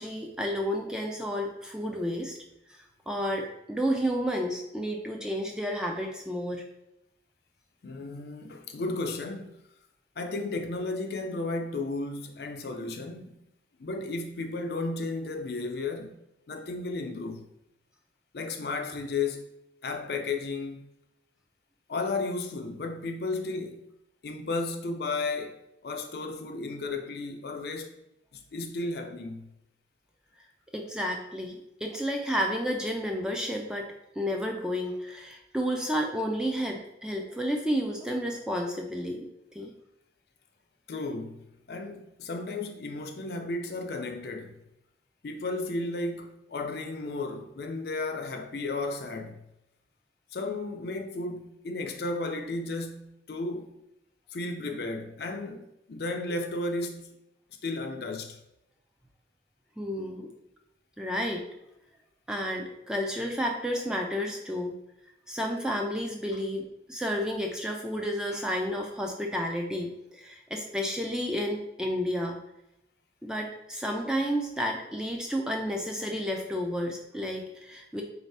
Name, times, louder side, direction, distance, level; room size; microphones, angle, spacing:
voice 1, 0.0-2.4 3.1-6.6 30.7-33.9 34.2-39.3 39.5-39.7 59.8-60.3 61.0-61.4 62.3-64.8 65.3-72.4 73.2-78.0, equal, 5° right, 0.4 m, -31 dB
voice 2, 7.8-9.6 10.2-13.4 13.8-16.2 16.5-17.5 18.3-19.5 19.8-20.9 21.9-23.9 24.2-28.0 28.3-29.5 40.9-44.6 45.2-49.5 50.3-53.8 54.3-57.2 57.6-58.4, left 3 dB, 60° left, 0.4 m, -34 dB
4.0 x 2.7 x 3.3 m
head